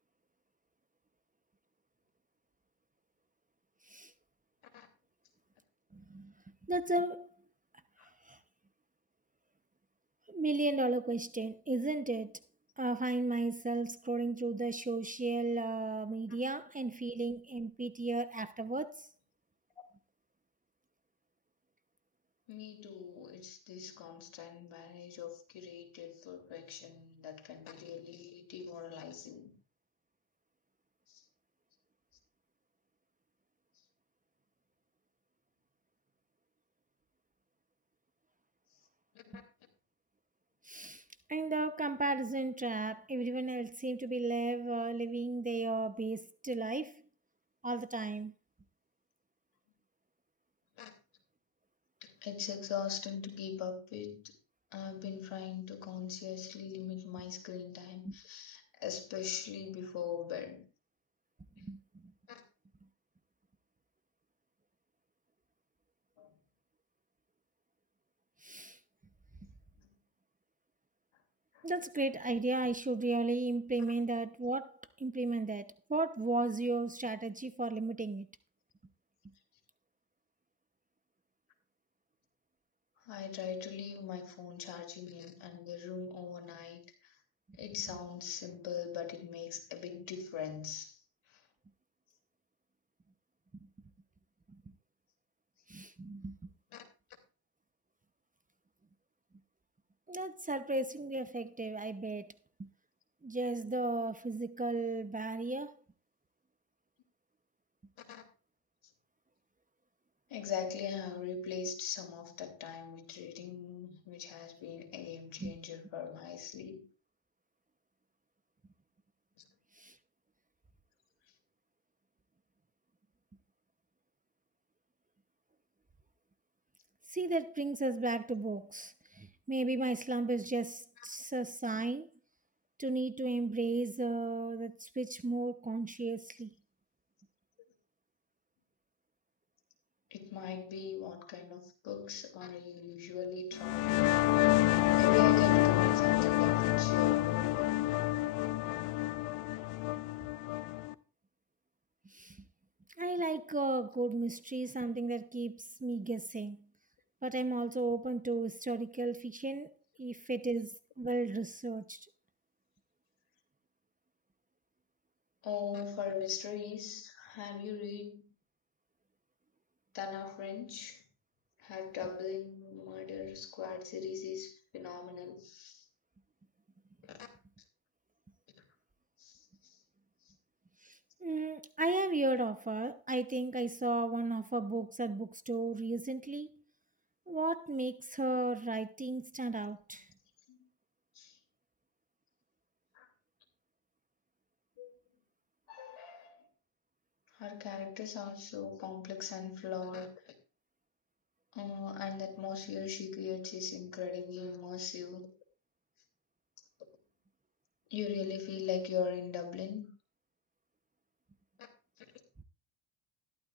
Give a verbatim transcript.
That's a million dollar question, isn't it? I find myself scrolling through the social uh, media and feeling emptier afterwards. Me too. It's this constant barrage of curated perfection that can be really demoralizing. And the comparison trap, everyone else seems to be live, uh, living their best life all the time. It's exhausting to keep up with. I've been trying to consciously limit my screen time, especially before bed. That's a great idea. I should really implement that. What implement that? What was your strategy for limiting it? I try to leave my phone charging in another room overnight. It sounds simple, but it makes a big difference. That's surprisingly effective, I bet. Just the physical barrier. Exactly, I have replaced some of that time with reading, which has been a game changer for my sleep. See, that brings us back to books. Maybe my slump is just a sign to need to embrace uh, that switch more consciously. It might be what kind of books are you usually drawn to? Maybe I can recommend something that fits your mood. I like a good mystery, something that keeps me guessing. But I'm also open to historical fiction if it is well researched. Oh, for mysteries, have you read Tana French? Her Dublin Murder Squad series is phenomenal. Mm, I have heard of her. I think I saw one of her books at bookstore recently. What makes her writing stand out? Her characters are so complex and flawed, uh, and the atmosphere she creates is incredibly immersive. You really feel like you're in Dublin.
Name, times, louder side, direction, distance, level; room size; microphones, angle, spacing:
voice 1, 5.9-6.3 6.7-7.3 8.2-8.4 10.3-12.4 12.8-19.1 40.6-41.0 41.3-47.0 47.6-48.3 58.0-58.1 61.6-62.1 68.4-68.8 71.6-78.3 94.5-94.6 95.7-96.5 100.1-102.7 103.2-105.7 115.4-115.5 119.8-120.0 127.1-132.1 132.8-136.5 152.0-152.4 153.0-156.7 157.2-159.7 160.0-162.1 180.8-186.5 187.3-190.1, right 2 dB, 15° right, 0.9 m, -35 dB
voice 2, 22.5-29.5 31.1-31.2 39.3-39.4 50.8-50.9 52.0-54.3 54.7-60.6 62.3-62.4 66.2-66.3 71.5-71.6 83.1-86.8 87.6-91.0 96.7-96.8 108.1-108.2 110.3-116.8 140.1-144.2 145.0-147.6 165.4-168.2 169.9-171.0 171.6-175.8 177.1-177.3 179.2-179.8 190.5-190.6 191.1-191.4 192.9-193.1 194.8-194.9 195.7-196.4 197.3-200.3 201.5-205.3 207.9-209.9 211.6-211.7 212.0-212.1, left 8 dB, 75° left, 3.2 m, -40 dB
sound 1, 143.6-150.9, left 18 dB, 90° left, 0.7 m, -28 dB
14.0 x 12.5 x 2.5 m
supercardioid pair, 70°, 49 cm